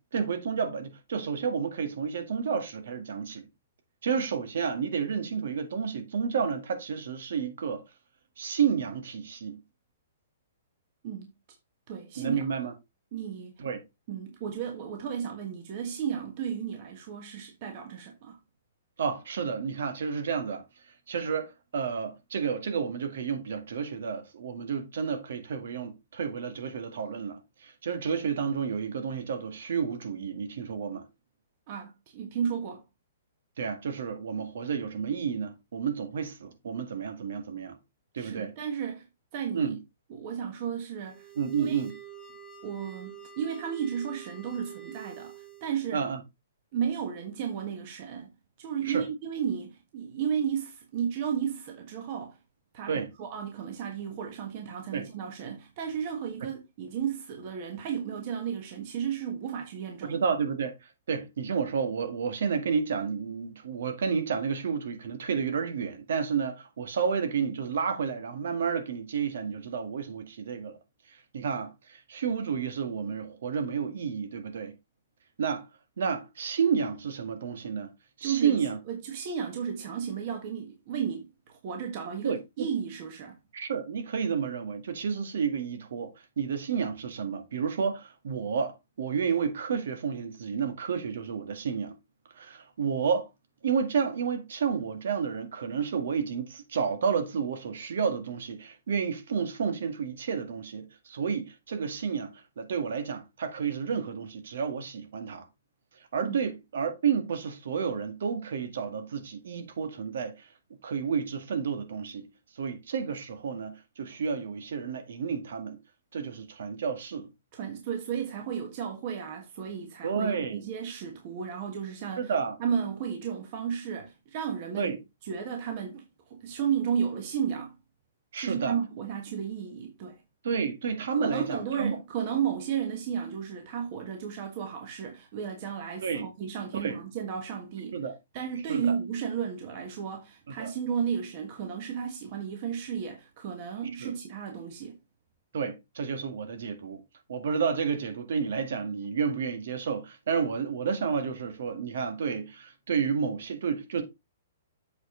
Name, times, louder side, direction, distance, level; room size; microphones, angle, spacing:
voice 1, 0.0-3.5 4.0-7.8 8.4-9.6 12.2-12.7 13.6-13.8 19.0-20.6 21.1-31.0 33.6-37.8 38.1-38.5 39.5-39.8 41.4-41.9 45.9-46.2 48.8-49.1 52.9-53.1 54.9-55.0 60.0-60.7 61.1-70.8 71.1-74.7 75.4-75.7 76.0-77.9 78.2-78.8 82.2-82.7 83.5-86.1 86.4-91.9 92.4-93.3 93.6-105.5 106.1-110.5 110.8-112.2 112.6-115.8 116.1-117.3 120.0-120.6 122.2-122.6 124.8-125.0 128.3-128.8 130.4-132.0 136.0-136.3 136.8-137.0 137.9-138.1 138.7-139.0 140.5-140.7 144.0-144.1 145.5-147.0 147.3-154.0, right 6 dB, 70° right, 1.8 m, -31 dB
voice 2, 11.9-12.4 13.1-13.6 14.1-18.4 31.7-32.8 38.2-39.0 39.3-39.8 40.1-41.3 41.6-41.8 42.6-46.1 46.7-48.3 48.6-52.4 52.7-60.2 78.2-83.4 106.2-106.4 117.5-122.3 122.6-125.0 125.2-127.7 128.4-130.2 131.1-138.0 138.3-145.0, right 8 dB, 40° right, 1.5 m, -33 dB
sound 1, 41.0-45.8, right 9 dB, 15° right, 1.9 m, -47 dB
7.9 x 5.2 x 3.8 m
hypercardioid pair, 155°, 0 cm